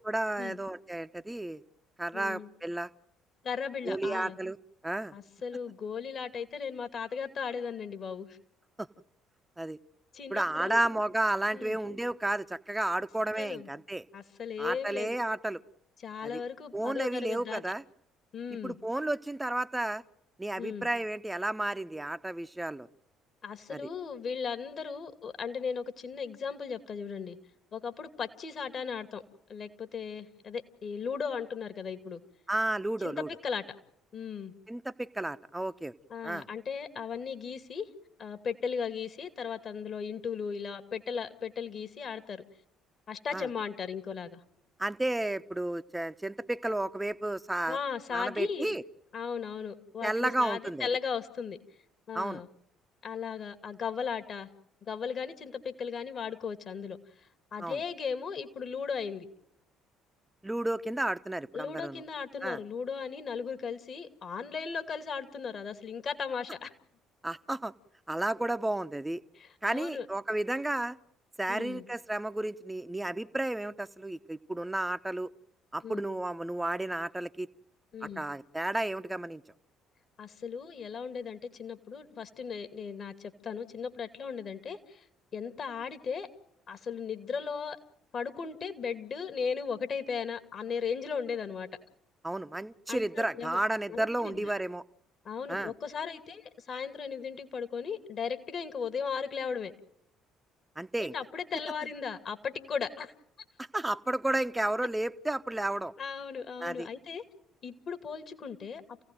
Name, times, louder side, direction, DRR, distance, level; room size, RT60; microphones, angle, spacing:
voice 1, 0.0-1.6 2.0-2.9 3.9-4.6 4.8-5.1 8.8-8.9 9.6-9.8 10.3-14.0 14.6-15.6 16.2-16.4 16.7-17.8 18.6-20.0 20.4-22.9 23.7-23.9 32.5-33.3 34.7-35.9 36.2-36.5 43.3-43.5 44.8-47.8 48.1-48.8 50.0-50.9 52.1-52.4 57.6-57.8 60.4-62.0 62.4-62.6 67.2-67.7 68.1-69.2 69.6-71.0 71.4-75.3 75.7-77.5 78.2-79.4 92.2-94.8 95.5-95.7 100.8-101.1 103.6-105.9 106.6-106.9, right 1 dB, 10° right, 12 dB, 1.0 m, -32 dB
voice 2, 2.1-2.5 3.4-4.4 5.1-8.4 10.1-10.8 11.5-11.8 13.4-13.7 14.1-15.2 16.0-17.6 18.3-18.8 20.6-20.9 23.4-27.4 27.7-29.2 29.5-32.2 33.0-33.6 34.1-34.5 36.1-37.9 38.2-42.4 43.1-44.4 47.7-48.8 49.1-51.6 52.1-52.5 53.0-54.5 54.8-57.0 57.5-59.3 61.5-66.7 69.4-70.1 71.5-71.8 75.8-76.0 77.9-78.3 80.2-85.0 85.3-86.3 86.7-87.8 88.1-91.7 92.9-93.6 93.9-94.5 95.2-99.7 101.0-103.1 106.0-107.2 107.6-109.0, left 6 dB, 45° left, 9 dB, 2.4 m, -36 dB
29.0 x 16.5 x 9.2 m, 0.77 s
figure-of-eight pair, 50°, 0 cm